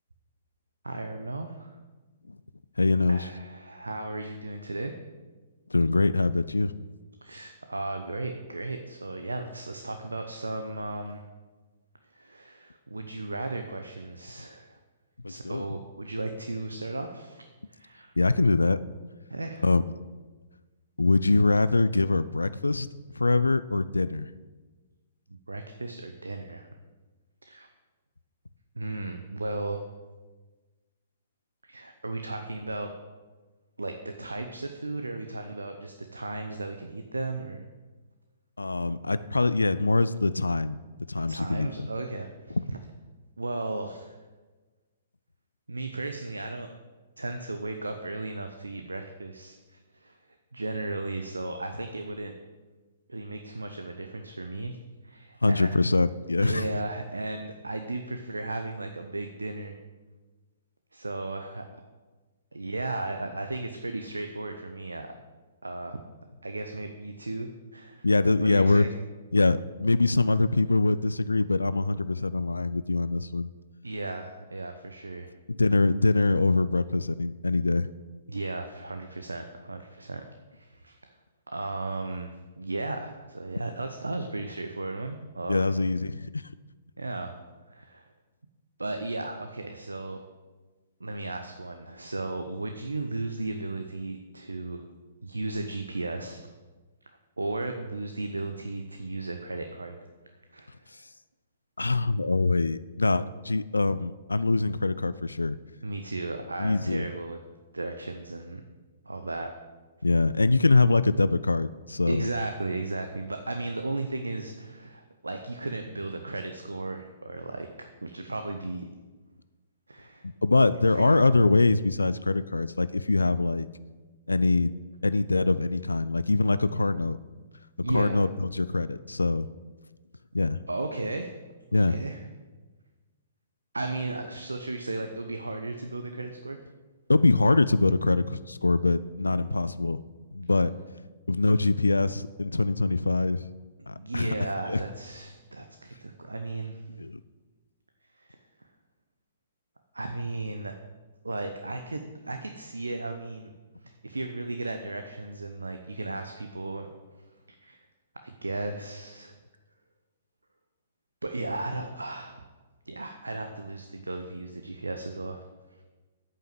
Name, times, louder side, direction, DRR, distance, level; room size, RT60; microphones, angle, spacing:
voice 1, 0.8-1.8 3.1-5.0 7.2-11.2 12.1-14.8 15.3-17.4 17.7-18.1 19.3-19.6 25.5-26.7 27.4-27.7 28.8-29.8 31.6-32.9 33.8-37.7 41.3-42.6 43.4-44.2 45.7-46.7 47.2-50.2 50.5-52.3 53.1-54.8 55.0-55.7 56.4-59.8 60.9-61.6 62.5-65.1 65.6-66.0 66.4-68.1 68.5-68.9 73.8-75.3 78.3-80.2 80.5-81.0 81.5-85.8 87.0-87.3 87.7-88.1 88.8-90.2 91.0-94.8 95.2-96.4 97.4-100.0 100.3-100.9 105.8-107.4 107.7-108.6 109.1-109.5 112.1-118.9 119.9-120.3 120.9-121.2 127.8-128.3 130.7-132.2 133.7-136.6 139.3-139.5 143.9-146.9 148.1-148.3 149.9-150.7 151.2-153.5 153.8-156.9 157.6-157.8 158.2-159.3 161.2-162.5 162.9-165.4, right 2 dB, 85° right, 6 dB, 0.7 m, -35 dB
voice 2, 2.8-3.3 5.7-6.7 15.2-15.7 18.2-18.8 19.6-19.8 21.0-22.9 23.1-24.3 38.6-40.8 41.1-41.9 42.5-42.7 55.4-56.7 68.0-68.9 69.3-73.5 75.5-77.9 85.5-86.5 100.9-101.0 101.8-105.6 106.6-107.1 110.0-112.2 120.2-123.7 124.3-124.7 125.0-127.2 127.9-129.5 130.3-130.6 131.7-131.9 137.1-140.0 140.3-140.7 141.3-143.5 143.9-144.8 147.0-147.2, left 3 dB, 85° left, 15 dB, 0.3 m, -24 dB
8.6 x 5.5 x 7.6 m, 1.3 s
figure-of-eight pair, 120°, 0 cm